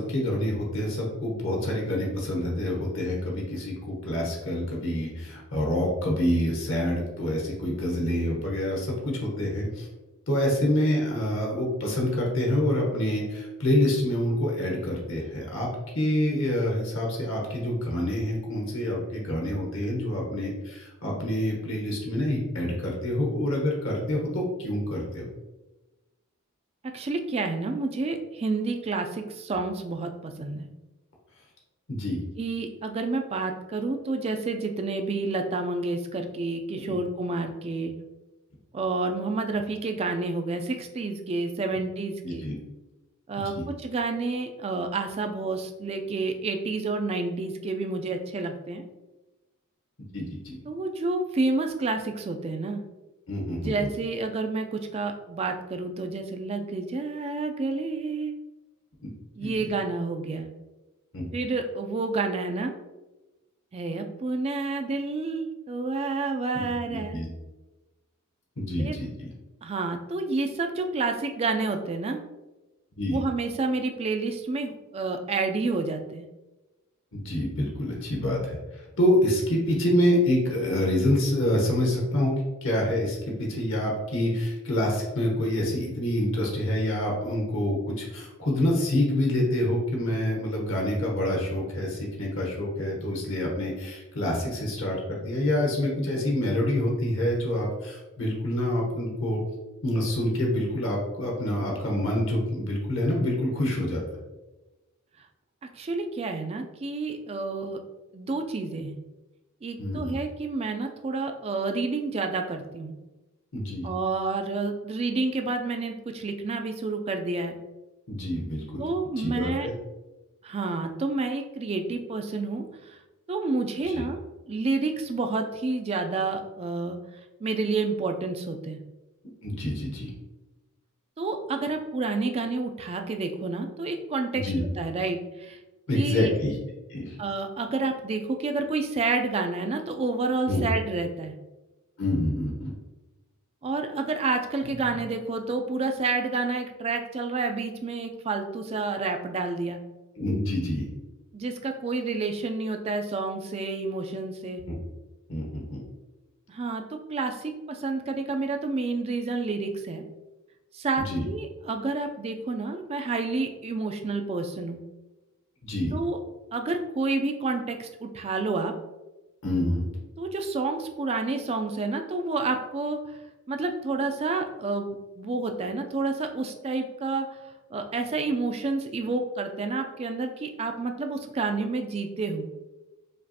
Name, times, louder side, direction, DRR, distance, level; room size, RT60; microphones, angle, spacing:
voice 1, 0.0-9.9 10.3-15.7 15.9-25.2 31.9-32.2 36.9-37.0 42.2-42.5 43.4-43.6 50.0-50.6 53.3-53.9 59.4-59.7 61.1-61.3 66.5-67.3 68.6-69.3 73.0-73.2 77.1-78.6 79.0-99.4 99.8-104.0 109.8-110.2 113.5-113.9 118.1-118.9 119.2-119.7 123.9-124.0 129.4-130.1 134.3-134.6 135.9-136.5 136.9-137.2 140.5-140.6 142.0-142.7 150.2-150.8 154.7-154.8 155.3-155.8 161.0-161.2 165.6-165.9 169.4-169.8, left 1 dB, 60° left, -1 dB, 0.9 m, -27 dB
voice 2, 26.9-30.7 32.4-37.9 38.7-42.5 43.3-48.8 50.7-52.8 53.6-58.3 59.4-60.5 61.3-62.7 63.7-67.2 68.8-69.0 69.6-72.2 73.1-76.3 105.8-107.8 108.1-109.0 109.6-112.9 113.8-117.6 118.8-119.7 120.4-123.0 123.3-124.2 124.5-128.8 131.2-134.4 134.8-135.6 135.9-136.3 137.2-141.3 143.6-149.8 151.3-154.6 156.5-156.8 157.1-160.0 160.7-164.8 165.9-166.2 166.5-168.7 170.2-173.2 173.5-177.4 177.7-182.5, right 3 dB, 30° right, 6 dB, 0.3 m, -29 dB
5.1 x 2.4 x 2.7 m, 1.1 s
head